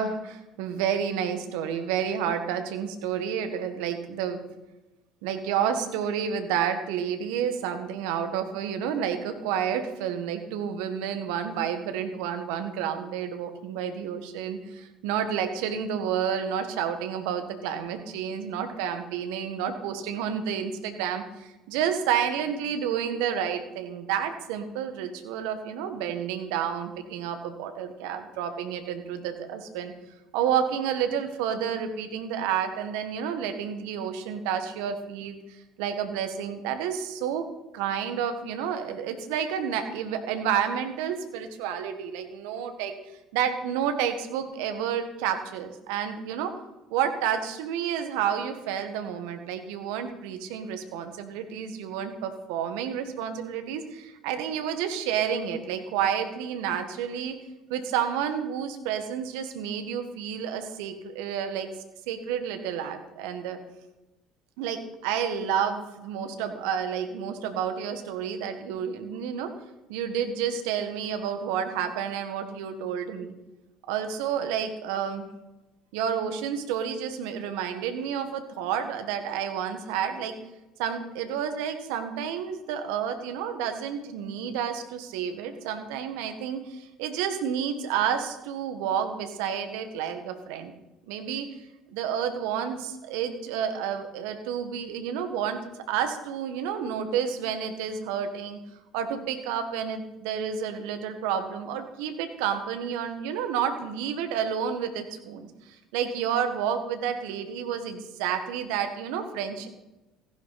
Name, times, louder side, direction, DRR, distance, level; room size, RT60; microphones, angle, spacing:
voice 1, 0.0-4.4 5.2-29.9 30.3-35.4 35.8-37.4 37.7-43.0 43.3-46.5 46.9-57.4 57.7-61.7 62.1-63.6 64.6-69.5 69.9-73.3 73.9-75.3 75.9-80.3 80.8-90.7 91.1-91.5 91.9-95.6 95.9-98.6 98.9-105.5 105.9-109.7, right 8 dB, 75° right, 8 dB, 1.5 m, -30 dB
15.0 x 11.5 x 4.2 m, 1.0 s
hypercardioid pair, 65°, 0 cm